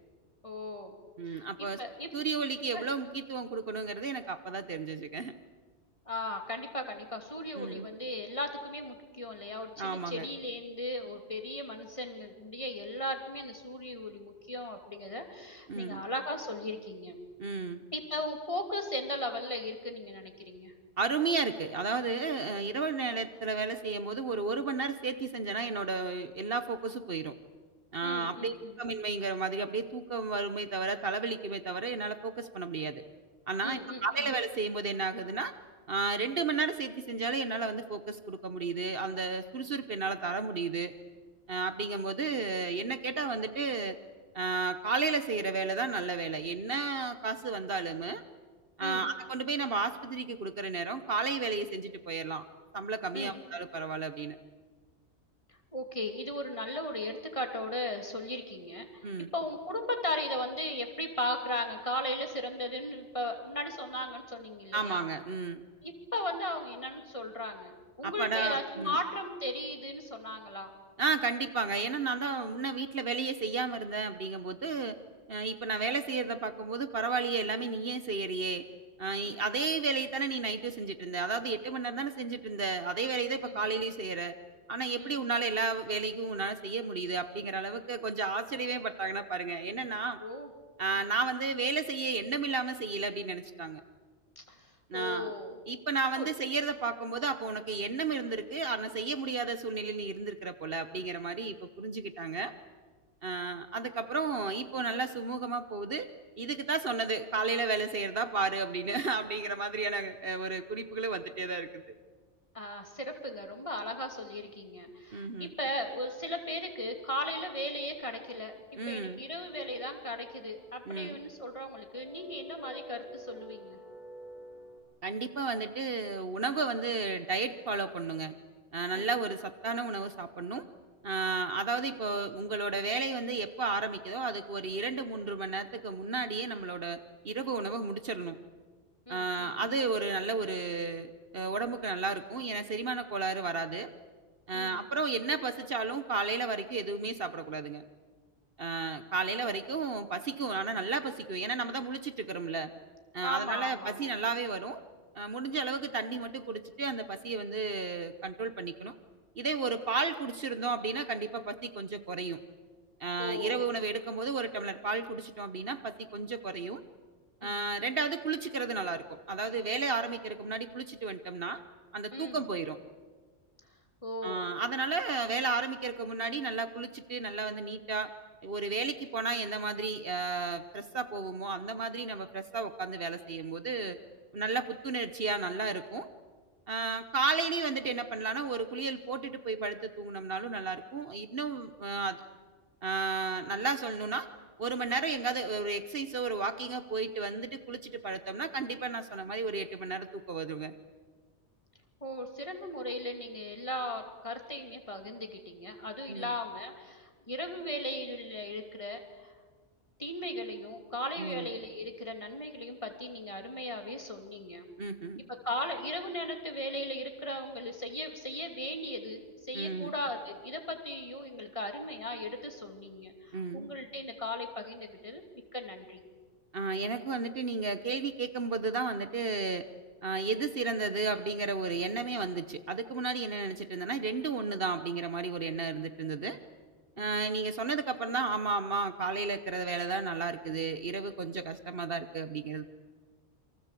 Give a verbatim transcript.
ஓ! ம். அப்ப இப்ப எப் சூரிய ஒளிக்கு இப்ப எவ்வளோ முக்கியத்துவம் குடுக்கணுங்கிறது எனக்கு அப்பதான் தெரிஞ்சுச்சுங்க. ஆ கண்டிப்பா, கண்டிப்பா. சூரிய ஒளி ம். வந்து எல்லாத்துக்குமே முக்கியம் இல்லையா? ஒரு சின்ன ஆமாங்க. செடியிலேருந்து ஒரு பெரிய மனுஷன் முடிய எல்லாருக்குமே அந்த சூரிய ஒளி முக்கியம் அப்படிங்கிறத நீங்க ம். அழகா சொல்லியிருக்கீங்க. ம். இப்ப உங்க ஃபோக்கஸ் எந்த லெவல்ல இருக்குன்னு நீங்க நினைக்கிறீங்க? அருமையா இருக்கு. அதாவது அ இரவு நேரத்தில வேலை செய்யும்போது ஒரு 1 மணி நேரம் சேர்த்தி செஞ்சேன்னா, என்னோட எல்லா ஃபோக்கஸும் போயிரும். ஆ ம், அப்படியே ம், ம். தூக்கமின்மைங்கிற மாதிரி அப்படியே தூக்கம் வருமே தவிர, தலைவலிக்குமே தவிர, என்னால ஃபோக்கஸ் பண்ண முடியாது. ஆனா, ம், இப்ப ம், காலையில ம். வேலை செய்யும்போது என்ன ஆகுதுன்னா, ஆ ரெண்டு மணி நேரம் சேர்த்து செஞ்சாலும் என்னால வந்து ஃபோக்கஸ் குடுக்க முடியுது. அந்த சுறுசுறுப்பு என்னால தர முடியுது. அ அப்படிங்கும்போது என்ன கேட்டா வந்துட்டு, ஆ காலையில செய்ற வேலை தான் நல்ல வேலை. என்ன காசு வந்தாலுமே, ஆ அத ம். கொண்டு போய் நம்ம ஆஸ்பத்திரிக்கு குடுக்குற நேரம், காலை வேலைய செஞ்சுட்டு போயிரலாம். சம்பளம் கம்மியா ம். வந்தாலும் பரவால்ல அப்படின்னு. ஓகே. இது ஒரு நல்ல ஒரு எடுத்துக்காட்டோட சொல்லியிருக்கீங்க. ம். இப்ப உங்க குடும்பத்தார் இத வந்து எப்படி பார்க்குறாங்க? காலையில சிறந்ததுன்னு இப்ப முன்னாடி சொன்னாங்கன்னு சொன்னீங்க இல்லையா? ஆமாங்க. ம். இப்ப வந்து அவங்க என்னன்னு சொல்றாங்க? உங்கள்ட்ட அப்பாடா! ஏதாச்சும் ம். மாற்றம் தெரியுதுன்னு சொன்னாங்களா? ஆ கண்டிப்பாங்க. ஏன்னா நான் தான் முன்ன வீட்ல வேலையே செய்யாம இருந்தேன் அப்படிங்கும்போது, அ இப்ப நான் வேலை செய்யறத பார்க்கும்போது, "பரவாயில்லையே எல்லாமே நீயே செய்யறியே! அ ம். அதே வேலைய தானே நீ நைட்டும் செஞ்சுட்டு இருந்த. அதாவது எட்டு மணி நேரம் தானே செஞ்சுட்டு இருந்த. அதே வேலைய தான் இப்ப காலையிலயும் செய்யற. ஆனா எப்படி ம். உன்னால எல்லா வேலையும் உன்னால செய்ய முடியுது?" அப்படிங்கிற அளவுக்கு கொஞ்சம் ஆச்சரியமே பட்டாங்கன்னா பாருங்க. என்னன்னா, ஓ! அ ம். நான் வந்து வேலை செய்ய எண்ணமில்லாம செய்யல அப்படின்னு நெனச்சுட்டாங்க. ஓ! நான் இப்ப நான் வந்து புரி செய்யறத பார்க்கும்போது, அப்போ உனக்கு எண்ணம் இருந்திருக்கு. ஆனா செய்ய முடியாத சூழ்நிலையில நீ இருந்திருக்கிற போல அப்படிங்கிற மாரி இப்ப புரிஞ்சுக்கிட்டாங்க. அ அதுக்கப்புறம் இப்போ நல்லா சுமூகமா போகுது. இதுக்கு தான் சொன்னது. காலையில வேலை செய்றதா பாரு அப்படின்னு. அப்படிங்கிற மாதிரியான அ ஒரு குறிப்புகளும் வந்துட்டே தான் இருக்குது. ஆ சிறப்புங்க. ரொம்ப அழகா சொல்லியிருக்கீங்க. ம்ஹ்ம். இப்ப ஒரு சில பேருக்கு காலையில வேலையே கிடைக்கல. இப்ப எனக்கு ம். இரவு வேலை தான் கிடைக்குது. ம். அப்படின்னு சொல்றவங்களுக்கு நீங்க என்ன மாரி கருத்து சொல்லுவீங்க? கண்டிப்பா வந்துட்டு உணவ வந்து டயட் ஃபாலோ பண்ணுங்க. அ நல்ல ம். ஒரு சத்தான உணவு சாப்பிடணும். அ அதாவது இப்போ உங்களோட வேலை வந்து எப்ப ஆரம்பிக்குதோ, அதுக்கு ஒரு இரண்டு, மூன்று மணி நேரத்துக்கு முன்னாடியே நம்மளோட இரவு உணவ முடிச்சிரணும். அ ம், ம், அது ஒரு நல்ல ஒரு அ உடம்புக்கு நல்லாருக்கும். ஏன்னா செரிமான கோளாறு வராது. அ ம். அப்புறம் என்ன பசிச்சாலும் காலையில வரைக்கும் எதுவுமே சாப்பிடக்கூடாதுங்க. அ காலையில வரைக்கும் பசிக்கும். ஆனா நல்லா பசிக்கும். ஏன்னா நம்ம தான் முழிச்சுட்டு இருக்கிறோம்ல. அ ஆமா, அதனால ஆமா. பசி நல்லாவே வரும். அ முடிஞ்ச அளவுக்கு தண்ணி மட்டும் குடிச்சுட்டு, அந்த பசிய வந்து கண்ட்ரோல் பண்ணிக்கணும். இதே ஒரு பால் குடிச்சிருந்தோம் அப்டின்னா, கண்டிப்பா பசி கொஞ்சம் குறையும். அ ஓ! இரவு உணவு எடுக்கும்போது ஒரு டம்ளர் பால் குடிச்சிட்டோம் அப்டின்னா, பசி கொஞ்சம் குறையும். அ ம். ரெண்டாவது குளிச்சுக்கிறது நல்லாருக்கும். அதாவது வேலைய ஆரம்பிக்கிறதுக்கு முன்னாடி குளிச்சுட்டு வந்துட்டோம்னா, அந்த ம். தூக்கம் போயிரும். ஓ! ஆ அதனால வேலை ஆரம்பிக்கிறதுக்கு முன்னாடி நல்லா குளிச்சுட்டு, நல்லா வந்து நீட்டா ஒரு வேலைக்கு போனா எந்த மாதிரி அ ஃப்ரெஷ்ஷா போவோமோ, அந்த மாதிரி நம்ம ஃப்ரெஷ்ஷா உட்காந்து வேலை செய்யும்போது, நல்லா புத்துணர்ச்சியா நல்லா இருக்கும். ஆ காலையிலயும் வந்துட்டு என்ன பண்ணலான்னா, ஒரு குளியல் போட்டுட்டு போய் படுத்து தூங்குனோம்னாலும் நல்லாருக்கும். இன்னும் அ அது ஆ நல்லா சொல்லணும்னா, ஒரு மணி நேரம் எங்கேயாவது ஒரு எக்சர்சைஸோ, ஒரு வாக்கிங்கோ போயிட்டு வந்துட்டு குளிச்சுட்டு படுத்தோம்னா, கண்டிப்பா நான் சொன்ன மாரி ஒரு எட்டு மணி நேரம் தூக்கம் வருங்க. ஓ! சிறந்த முறையில நீங்க எல்லா கருத்தையுமே பகிர்ந்துக்கிட்டீங்க. அதுவும் ம். இல்லாம, இரவு வேளையில இருக்கிற தீமைகளையும், காலை ம். வேளையில இருக்கிற நன்மைகளையும் பத்தி நீங்க அருமையாவே சொன்னீங்க. ம்ஹ்ம். இப்ப காலை இரவு நேரத்து வேலையில இருக்கிறவங்கள செய்ய செய்ய வேண்டியது, ம். செய்யக்கூடாது. இத பத்தியும் எங்களுக்கு அருமையா எடுத்து சொன்னீங்க. ம். உங்கள்ட்ட இந்த காலை பகிர்ந்துகிட்டது மிக்க நன்றி. ஆ எனக்கும் வந்துட்டு நீங்க கேள்வி கேட்கும்போது தான் வந்துட்டு, அ எது சிறந்தது அப்படிங்கிற ஒரு எண்ணமே வந்துச்சு. அதுக்கு முன்னாடி என்ன நெனச்சுட்டு இருந்தேன்னா, ரெண்டும் ஒண்ணு தான் அப்படிங்கிற மாரி ஒரு எண்ணம் இருந்துட்டு இருந்தது. அ நீங்க சொன்னதுக்கு அப்புறம் தான், ஆமா, ஆமா காலையில இருக்கிற வேலை தான் நல்லா இருக்குது. இரவு கொஞ்சம் கஷ்டமா தான் இருக்கு அப்படிங்கிறது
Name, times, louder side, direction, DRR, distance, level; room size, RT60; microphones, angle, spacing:
voice 1, 0.4-0.9 1.3-2.1 2.7-2.8 6.1-17.2 17.9-20.7 28.0-28.8 33.6-34.3 48.8-49.1 53.1-53.4 55.7-59.0 59.3-65.1 65.8-67.7 68.0-70.7 79.2-79.4 83.4-83.6 85.0-85.2 90.2-90.5 90.9-91.1 94.4-95.6 96.2-96.3 112.5-123.8 128.9-129.1 139.1-139.7 144.5-144.8 153.2-154.1 163.2-163.6 167.4-167.6 172.1-172.4 174.0-174.4 202.0-209.3 210.0-214.7 215.3-225.2 225.5-226.0 237.0-237.1, left 1 dB, 25° left, 4 dB, 2.9 m, -37 dB
voice 2, 1.2-1.8 2.1-5.3 7.6-7.9 9.8-10.3 15.7-16.0 17.4-17.8 21.0-27.3 27.9-33.0 33.5-35.5 35.9-40.9 41.5-44.0 44.3-48.2 48.8-52.4 52.7-54.4 59.0-59.3 64.7-65.6 68.0-69.0 71.0-75.0 75.3-78.7 79.0-84.3 84.7-90.2 90.8-93.8 94.9-95.3 95.7-102.5 103.2-106.1 106.4-111.9 115.1-115.5 118.8-119.2 120.9-121.2 125.0-128.3 128.7-130.7 131.0-137.0 137.2-138.4 139.1-143.9 144.5-147.8 148.6-152.7 153.1-154.8 155.1-158.9 159.4-162.4 163.0-166.8 167.4-171.6 171.9-172.8 174.2-178.1 178.4-184.0 184.3-186.1 186.7-192.2 192.8-194.3 194.6-200.7 206.1-206.3 211.2-211.5 214.8-215.2 219.5-219.9 223.3-223.7 226.5-229.7 230.0-236.4 237.0-242.7, right 4 dB, 55° right, 11 dB, 1.2 m, -33 dB
sound 1, 117.9-124.8, left 1 dB, ahead, 5.6 m, -51 dB
28.5 x 24.0 x 8.3 m, 1.5 s
omnidirectional pair, 1.2 m